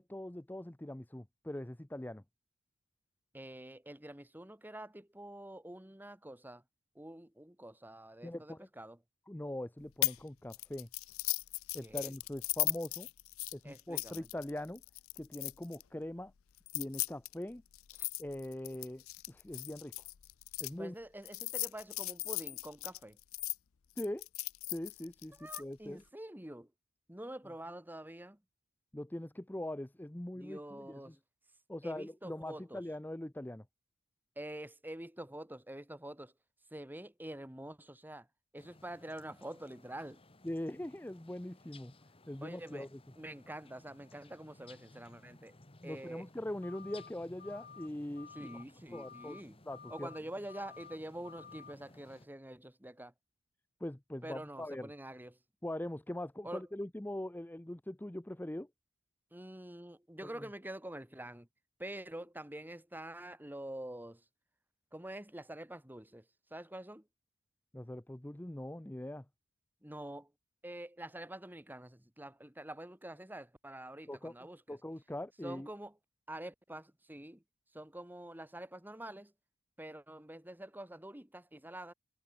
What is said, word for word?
todos, de todos el tiramisú, pero ese es italiano. Eh, el tiramisú no que era tipo una cosa, un, un cosa de Que le esto de ponen, pescado. no, eso le ponen con café. El ¿Qué? tiramisú es famoso, es un postre Explícame. italiano que tiene como crema, tiene café, eh, uf, es bien rico. Es muy... Pues es, es- es este que parece como un pudín con café. Sí, sí, sí, sí, sí, puede ¿En ser. serio? No lo he probado todavía. Lo tienes que probar, es, es muy rico y es, Dios, o he sea, lo, visto lo más fotos. italiano de lo italiano. Es, he visto fotos, he visto fotos. Se ve hermoso, o sea, eso es para tirar una foto, literal. Sí, es buenísimo, es Oye, demasiado me, rico. me encanta, o sea, me encanta cómo se ve, sinceramente. Nos tenemos Eh, que reunir un día que vaya allá y, y vamos sí, a probar todos los sí. platos, O cuando ¿cierto? yo vaya allá y te llevo unos quipes aquí recién hechos de acá. Pues, pues Pero vamos no, a se ver, ponen agrios. cuadremos. ¿Qué más? ¿Cu- ¿Cuál es O- el último, el, el dulce tuyo preferido? mm, yo creo que me quedo con el flan, pero también está los, ¿cómo es? Las arepas dulces. ¿Sabes cuáles son? Las arepas dulces, no, ni idea. No, eh, las arepas dominicanas, la, te- la puedes buscar así, ¿sabes? Para ahorita, Toca, cuando la busques. toca buscar Son y como arepas, sí, son como las arepas normales, pero en vez de ser cosas duritas y saladas,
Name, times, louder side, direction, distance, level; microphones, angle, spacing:
voice 1, 0.0-2.2 8.2-8.6 9.3-10.9 11.7-13.1 13.5-14.8 15.2-16.3 16.7-17.6 18.2-19.9 20.6-20.9 24.0-24.3 24.7-26.0 28.9-31.2 31.7-33.6 40.4-41.9 42.3-43.0 45.8-48.5 48.9-50.1 53.8-54.9 55.6-58.7 60.2-60.5 67.7-69.3 74.1-74.3 74.7-75.7, left 1 dB, 10° left, 0.6 m, -42 dB
voice 2, 3.3-6.6 6.9-9.0 11.8-12.1 13.6-14.3 18.0-18.1 20.8-23.2 25.4-26.7 27.1-28.4 30.3-31.2 31.8-32.8 34.3-36.3 36.7-38.3 38.5-40.2 42.4-42.9 43.2-45.5 45.8-46.3 48.3-49.6 49.9-53.1 54.2-55.4 56.4-56.6 59.3-61.5 61.8-64.2 64.9-66.2 66.5-67.0 69.8-70.3 70.6-74.8 75.4-75.9 76.3-77.4 77.7-79.3 79.8-81.9, right 1 dB, 10° right, 1.6 m, -46 dB
sound 1, 10.0-10.2 10.5-15.8 16.6-20.7 21.3-23.6 24.0-25.6, left 22 dB, 75° left, 0.5 m, -37 dB
sound 2, 38.6-52.3, left 2 dB, 25° left, 2.0 m, -59 dB
sound 3, 46.6-47.1 47.4-47.9 48.2-48.6 48.9-49.4 49.7-50.2 50.5-51.0 51.2-51.7, left 6 dB, 45° left, 4.7 m, -52 dB
head